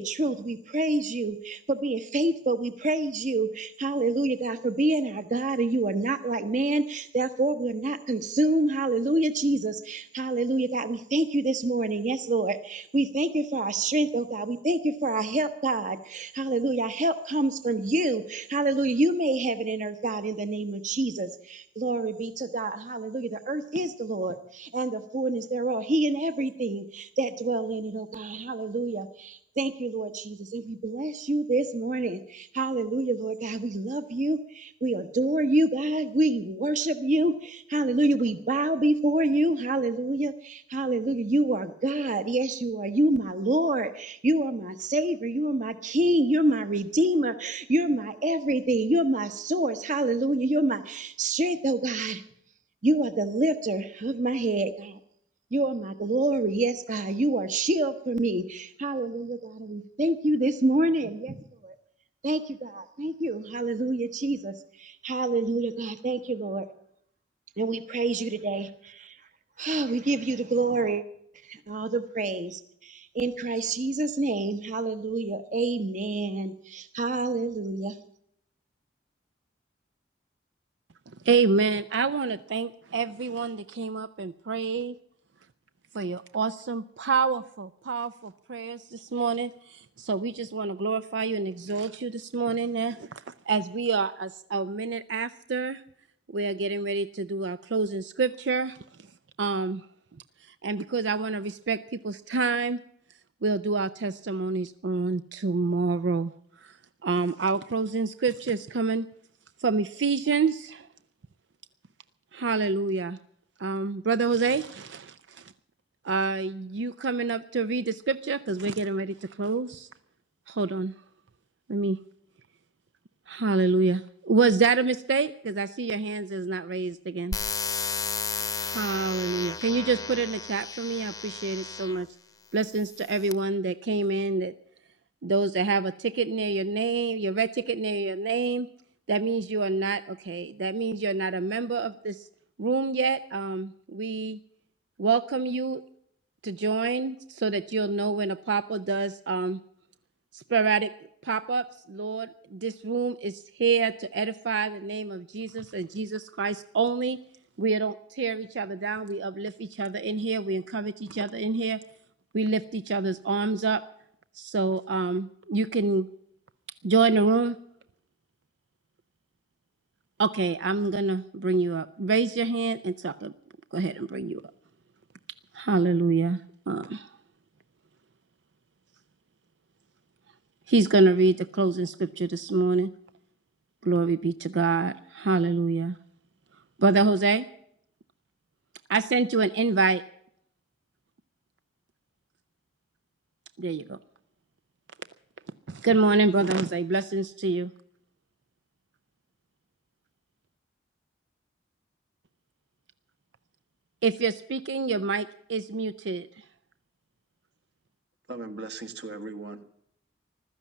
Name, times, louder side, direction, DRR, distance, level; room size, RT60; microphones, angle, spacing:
voice 1, 0.0-52.2 52.8-55.0 55.5-61.8 62.2-66.7 67.6-69.2 69.6-71.0 71.4-78.0, right 2 dB, 45° right, 11 dB, 0.9 m, -27 dB
voice 2, 81.2-84.9 85.9-95.8 96.3-98.8 99.4-99.8 100.6-102.8 103.4-106.3 106.6-106.8 107.0-109.1 109.6-110.9 112.3-113.2 113.6-115.5 116.0-119.9 120.5-120.9 121.7-122.0 123.3-127.4 128.6-132.1 132.5-134.5 135.2-138.7 139.1-142.3 142.6-144.4 145.0-145.8 146.4-149.6 150.3-150.9 151.2-157.2 157.6-161.8 162.3-163.8 164.3-166.1 166.8-167.6 170.2-173.3 173.7-174.4 175.5-176.4 176.7-177.1 180.7-182.9 183.8-186.0 186.8-187.5 188.9-190.0 193.6-194.0 195.7-197.7 204.0-206.4, right 4 dB, 85° right, 13 dB, 0.6 m, -27 dB
sound 1, 127.3-132.1 132.8-133.3, left 5 dB, 20° left, 0.8 m, -33 dB
voice 3, 208.3-209.6, right 3 dB, 70° right, 7 dB, 1.7 m, -38 dB
15.5 x 12.5 x 7.3 m, 0.69 s
head